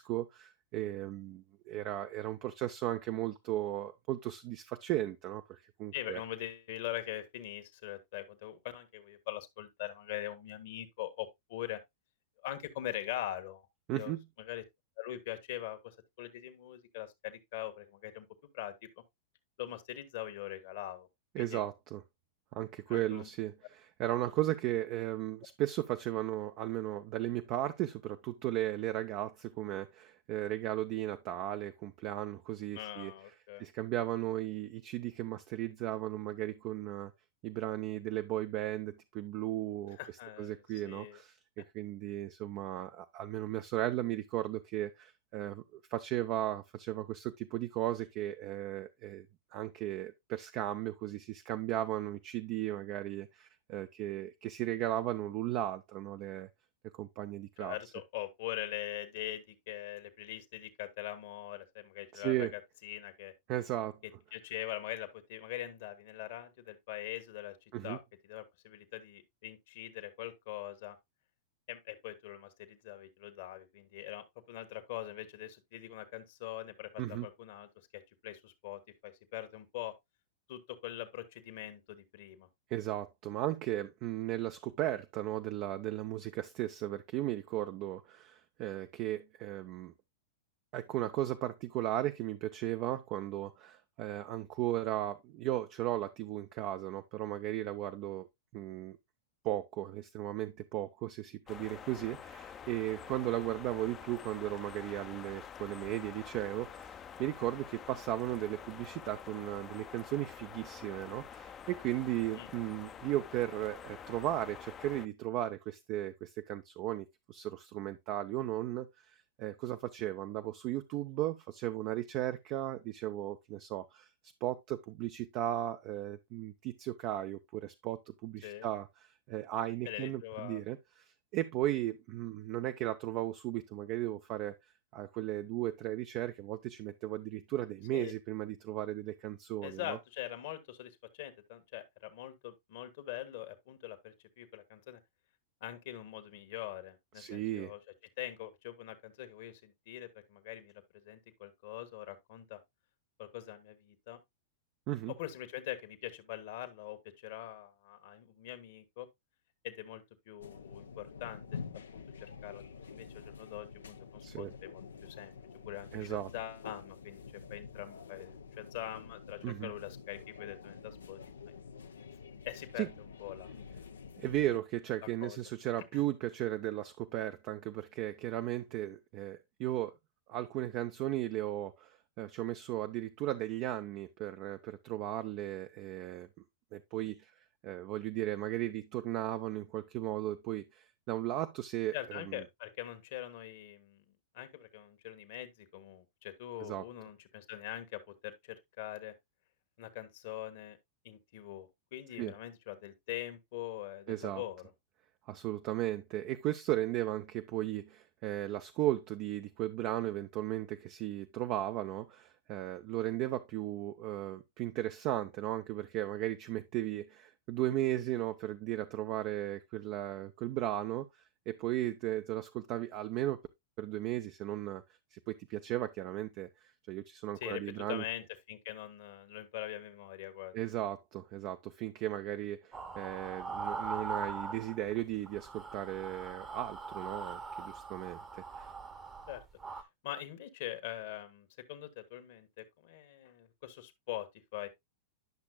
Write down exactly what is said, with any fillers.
co, ehm, era era un processo anche molto molto soddisfacente, no, perché Sì, perché non comunque vedevi l'ora che finisse, ho detto: "Ecco, devo qua anche voglio farlo ascoltare magari a un mio amico", oppure anche come regalo. Io s Mh-mh. magari a lui piaceva questa tipologia di musica, la scaricavo perché magari è un po' più pratico, lo masterizzavo e glielo regalavo. Quindi Esatto, anche anche quello un sì. Era una cosa che, ehm, spesso facevano, almeno dalle mie parti, soprattutto le le ragazze come, ehm, regalo di Natale, compleanno, così si Ah, si okay. scambiavano i i C D che masterizzavano magari con i brani delle boy band, tipo i Blue, queste cose Eh, qui, no, sì. e quindi insomma a almeno mia sorella mi ricordo che, ehm, faceva faceva questo tipo di cose che, ehm, ehm, anche per scambio, così si scambiavano i C D magari, ehm, che che si regalavano l'un l'altra, no, le le compagne di classe. Certo, oppure le dediche, le playlist dedicate all'amore, sai magari c'era la Sì, ragazzina che che ti esatto. piaceva, magari la potevi magari andavi nella radio del paese o della Mh-mh. città che ti dava la possibilità di incidere qualcosa, e e poi tu lo masterizzavi e glielo davi, quindi era proprio un'altra cosa. Invece adesso ti dedico una canzone, però è fatta da Mh-mh. qualcun altro, schiacci play su Spotify, si perde un po' tutto quel procedimento di prima. Esatto, ma anche, mhmm, nella scoperta, no, della della musica stessa, perché io mi ricordo, ehm, che, ehm ecco, una cosa particolare che mi piaceva quando, ehm, ancora io ce l'ho la T V in casa, no, però magari la guardo, mhmm, poco, estremamente poco, se si può dire così, e quando la guardavo di più, quando ero magari alle scuole medie, liceo, mi ricordo che passavano delle pubblicità con delle canzoni fighissime, no, e quindi, Mh. mhmm, io per, ehm, trovare cercare di trovare queste queste canzoni, che fossero strumentali o non, ehm, cosa facevo? Andavo su YouTube, facevo una ricerca, dicevo, che ne so, spot pubblicità, ehm, mhmm, Tizio Caio, oppure spot Sì, e pubblicità, ehm, le Heineken, per ritrovavi. dire, e poi, mhmm, non è che la trovavo subito, magari dovevo fare, a quelle due, tre ricerche, a volte ci mettevo addirittura dei Sì. mesi prima di trovare delle canzoni, no? Esatto, cioè era molto soddisfacente, tan cioè era molto molto bello e appunto la percepivi quella canzone anche in un modo migliore. Nel senso Sì, io cioè ci tengo, c'è proprio una canzone che voglio sentire perché magari mi rappresenti qualcosa o racconta qualcosa della mia vita, mh-mh, oppure semplicemente che mi piace ballarla o piacerà a a un mio amico ed è molto più importante appunto cercarla così. Invece al giorno d'oggi appunto con sì, Spotify è molto più semplice, oppure anche esatto. Shazam, quindi cioè fai entram fai Shazam, te la cerca Mh-mh. lui, la scarichi poi direttamente da Spotify e si Sì. perde un po' la È vero che cioè, la che nel cosa. senso c'era più il piacere della scoperta, anche perché chiaramente, ehm, io alcune canzoni le ho ehm, ci ho messo addirittura degli anni per per trovarle, ehm, e poi, ehm, voglio dire, magari ritornavano in qualche modo e poi da un lato se Certo, ehm anche perché non c'erano i mhmm, anche perché non c'erano i mezzi comunque, cioè tu uno esatto, non ci pensa neanche a poter cercare una canzone in T V, quindi sì. veramente ci vuole del tempo e del Esatto, lavoro. assolutamente. E questo rendeva anche poi, ehm, l'ascolto di di quel brano eventualmente che si trovava, no, ehm, lo rendeva più uhm, più interessante, no, anche perché magari ci mettevi due mesi, no, per dire a trovare quel quel brano e poi te te lo ascoltavi almeno p per due mesi, se non se poi ti piaceva chiaramente, cioè io ci sono Sì, ancora dei brani che ripetutamente finché non lo imparavi a memoria quasi. esatto, esatto, finché magari, ehm, no non hai desiderio di di ascoltare altro, no, anche giustamente. Certo. Ma invece, ehm, secondo te attualmente come questo Spotify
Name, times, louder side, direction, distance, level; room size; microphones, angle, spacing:
voice 1, 0.0-6.2 13.9-14.2 21.3-22.0 22.5-33.1 33.6-37.1 37.4-40.0 40.4-49.3 49.5-56.5 56.9-57.8 62.1-62.5 63.5-64.0 67.7-68.0 77.0-77.3 82.7-89.9 90.7-98.3 98.5-99.0 99.4-124.1 124.4-128.9 129.3-130.8 131.3-134.6 134.9-140.0 147.2-147.7 154.9-155.1 164.2-164.5 165.9-166.3 169.4-169.7 172.8-172.9 174.2-179.9 180.3-186.3 186.7-187.3 187.6-192.4 196.6-196.8 202.2-202.3 204.1-204.4 205.3-221.1 221.5-223.4 223.8-224.8 225.1-226.5 226.9-228.0 230.5-238.7, right 14 dB, 45° right, 0.6 m, -36 dB
voice 2, 5.9-11.8 12.4-13.7 13.9-14.6 15.0-18.3 18.5-18.7 19.6-21.1 21.4-21.6 22.9-23.3 32.7-33.7 40.0-41.2 57.6-63.3 64.0-67.6 67.8-71.0 71.7-80.0 80.5-82.5 112.3-112.5 128.4-128.7 129.8-130.6 137.9-138.1 139.6-145.0 145.6-147.8 148.2-152.6 153.2-154.2 155.1-159.1 159.6-161.6 161.9-165.3 165.7-167.2 167.5-171.2 172.4-173.5 175.0-175.4 175.9-176.0 191.9-194.0 194.3-199.1 199.8-200.8 201.0-204.7 227.4-230.5 239.3-239.4 239.8-244.7, left 14 dB, 60° left, 1.3 m, -43 dB
sound 1, 101.5-115.1, left 7 dB, 25° left, 0.6 m, -48 dB
sound 2, 160.4-174.6, left 6 dB, 90° left, 0.6 m, -48 dB
sound 3, 232.7-235.0 235.3-239.8, right 4 dB, 20° right, 0.9 m, -41 dB
10.5 x 6.0 x 2.2 m
hypercardioid pair, 115°, 0 cm